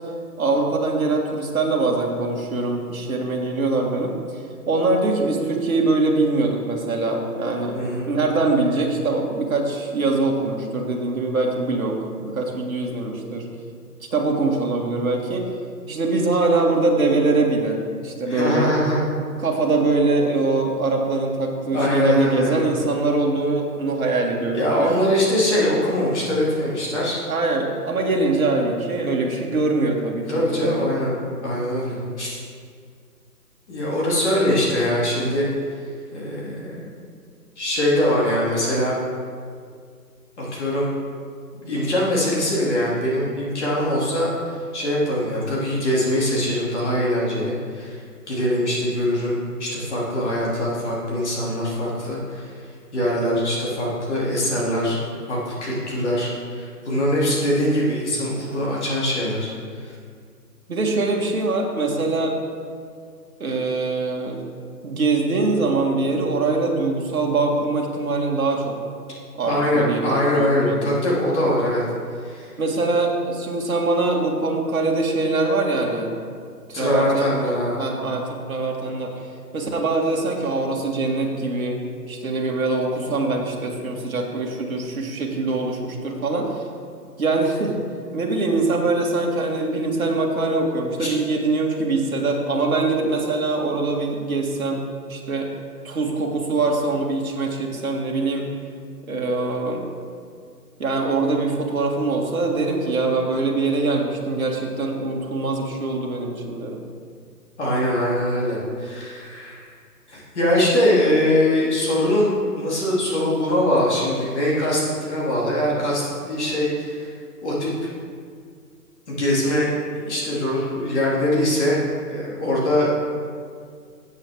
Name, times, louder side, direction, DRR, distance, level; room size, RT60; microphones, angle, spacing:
voice 1, 0.4-4.1 4.7-7.8 8.1-13.4 14.1-15.5 15.9-18.8 19.4-25.0 27.3-30.9 60.7-62.3 63.4-64.4 64.8-68.7 69.4-70.8 72.6-76.1 76.8-79.1 79.5-81.8 82.1-86.6 87.2-87.7 88.1-95.5 95.8-98.5 99.1-99.8 100.8-106.8, right 3 dB, 55° right, 0 dB, 1.9 m, -23 dB
voice 2, 7.7-8.1 18.3-19.0 21.7-22.6 24.5-27.2 30.3-31.1 31.4-32.4 33.7-35.8 36.1-36.9 37.6-39.0 40.4-40.9 41.5-48.0 48.3-52.5 52.9-55.0 55.3-59.5 59.8-59.9 69.4-71.8 72.2-72.5 76.7-77.8 91.0-91.1 107.6-109.7 110.1-117.1 117.4-117.7 119.1-121.8 122.1-123.0, left 1 dB, 45° left, -5 dB, 2.7 m, -22 dB
12.0 x 8.3 x 3.6 m, 2.1 s
hypercardioid pair, 165°, 49 cm